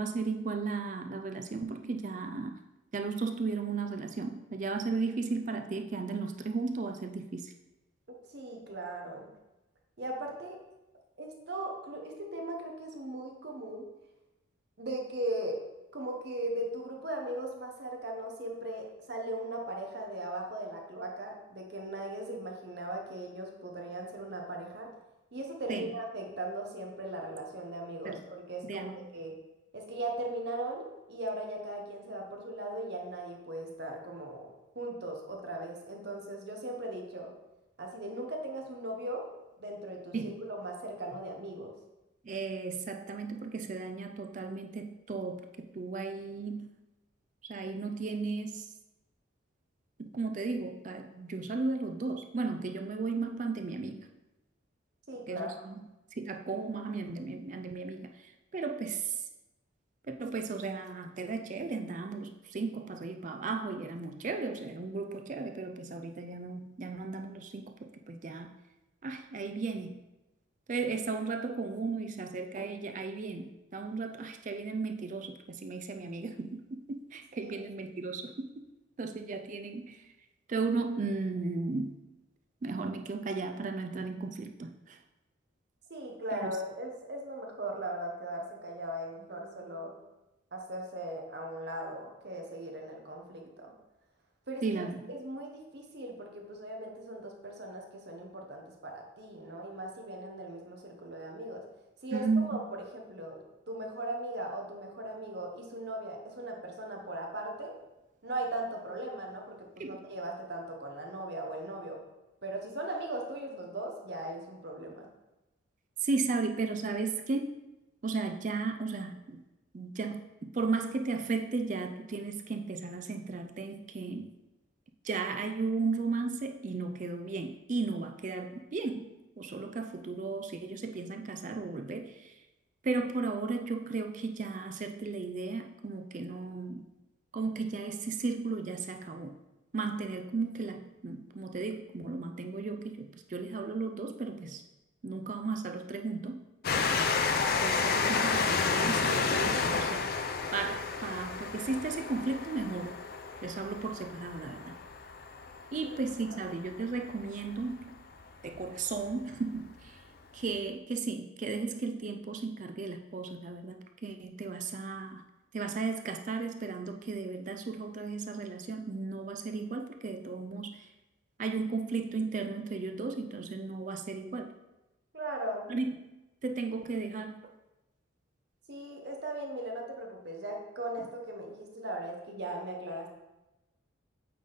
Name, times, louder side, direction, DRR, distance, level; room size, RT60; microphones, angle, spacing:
voice 1, 0.0-2.6 2.9-7.5 25.7-25.9 28.0-28.2 28.6-29.0 40.1-40.4 42.2-46.7 47.4-48.7 50.0-54.1 55.3-55.8 56.2-59.2 60.1-68.5 69.0-70.0 70.7-78.6 79.0-80.0 80.5-82.0 82.6-85.0 86.3-86.5 94.6-95.1 102.1-102.6 109.8-110.0 116.0-117.6 118.0-119.4 119.7-124.3 125.0-129.1 129.4-132.3 132.8-136.9 137.3-139.4 139.7-144.6 145.0-146.4 147.5-150.2 150.5-153.0 153.4-154.8 155.7-157.9 158.4-160.0 160.3-165.2 165.5-170.9 171.4-174.5 175.7-176.0 176.4-177.5, right 4 dB, 40° right, 6 dB, 0.4 m, -35 dB
voice 2, 8.3-9.3 10.0-10.6 11.2-13.8 14.8-15.6 15.9-24.9 25.3-29.3 29.7-34.5 34.7-37.3 37.8-39.3 39.6-41.7 55.1-55.6 77.4-77.6 85.9-90.0 90.5-93.7 94.5-101.6 102.0-107.7 108.2-109.6 109.8-112.0 112.4-115.1 155.8-156.0 156.3-156.4 175.1-175.7 178.7-183.1, right 1 dB, 55° right, 1 dB, 1.1 m, -38 dB
Train, 146.6-157.8 158.5-158.6 158.9-159.0, left 4 dB, 50° left, 0.5 m, -31 dB
8.4 x 3.8 x 4.0 m, 1.0 s
head